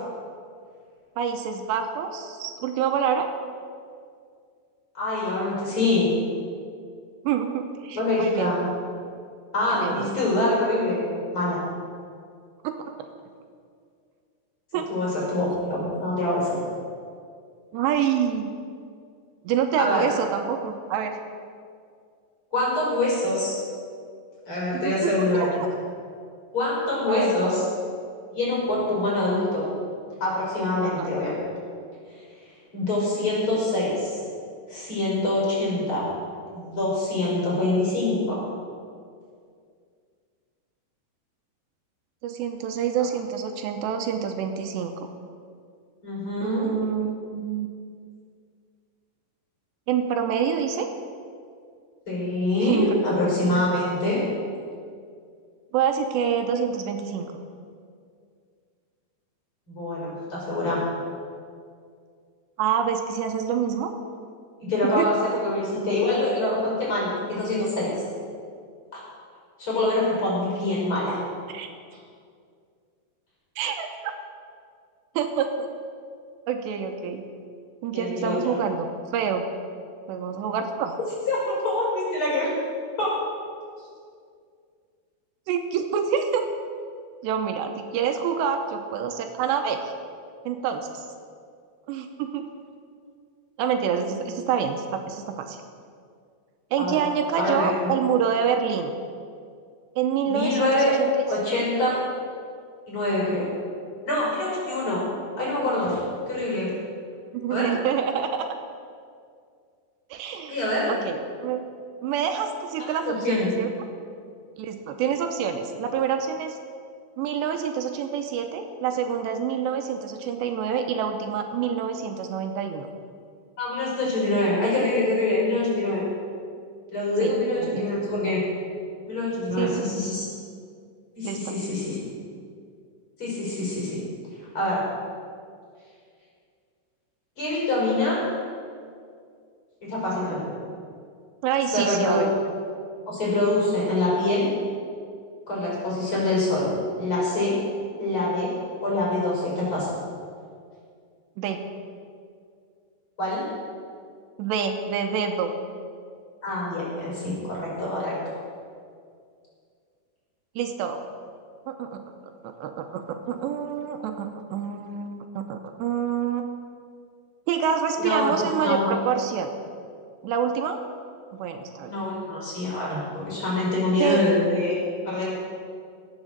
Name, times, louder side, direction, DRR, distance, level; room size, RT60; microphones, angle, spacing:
voice 1, 1.2-3.3 7.2-8.6 9.6-10.1 12.6-12.8 14.7-14.9 17.7-18.5 19.4-21.2 24.7-25.5 27.1-27.3 30.8-31.2 42.2-45.1 46.4-47.7 49.9-50.9 52.6-53.2 55.7-57.3 62.6-63.9 64.8-65.1 71.5-71.7 73.6-74.2 75.2-75.5 76.5-77.2 77.8-78.9 79.1-79.5 80.1-81.0 85.5-86.5 87.2-89.9 90.5-91.1 91.9-92.5 93.6-95.6 96.7-98.9 100.0-101.2 107.3-108.5 110.1-110.6 110.9-111.6 112.0-113.7 114.6-116.6 117.2-122.9 127.2-127.3 127.6-127.8 129.6-129.9 131.2-131.5 141.4-142.3 151.4-151.6 154.4-155.5 160.6-161.0 161.7-162.0 162.4-166.5 167.5-169.5 170.2-170.8 171.3-171.9 174.0-174.2, right 7 dB, 85° right, 6 dB, 2.9 m, -27 dB
voice 2, 4.9-6.1 7.9-8.7 9.5-11.6 14.9-16.6 19.8-20.0 22.5-23.5 24.5-25.5 26.5-27.6 28.3-29.7 30.2-31.3 32.7-34.2 34.7-36.0 36.5-38.4 46.0-46.8 52.1-54.2 59.7-60.8 64.6-67.9 68.9-69.0 69.6-71.2 77.9-78.4 81.3-82.5 83.0-83.1 96.8-97.0 97.4-97.8 100.2-100.9 101.3-102.0 102.9-103.5 104.0-105.0 105.4-106.0 106.3-106.7 107.5-107.7 110.5-110.9 112.8-113.5 123.6-126.0 126.9-128.4 129.1-130.2 131.1-132.0 133.2-134.0 134.5-134.8 137.4-138.2 139.8-140.5 141.7-142.2 143.1-144.5 145.5-146.7 147.0-147.5 148.0-148.5 148.8-149.9 153.2-153.4 156.4-158.1 168.0-168.3 168.6-168.9 171.8-174.7 175.0-175.3, left 2 dB, 30° left, -6 dB, 5.1 m, -25 dB
18.0 x 7.4 x 6.6 m, 2.2 s
omnidirectional pair, 5.1 m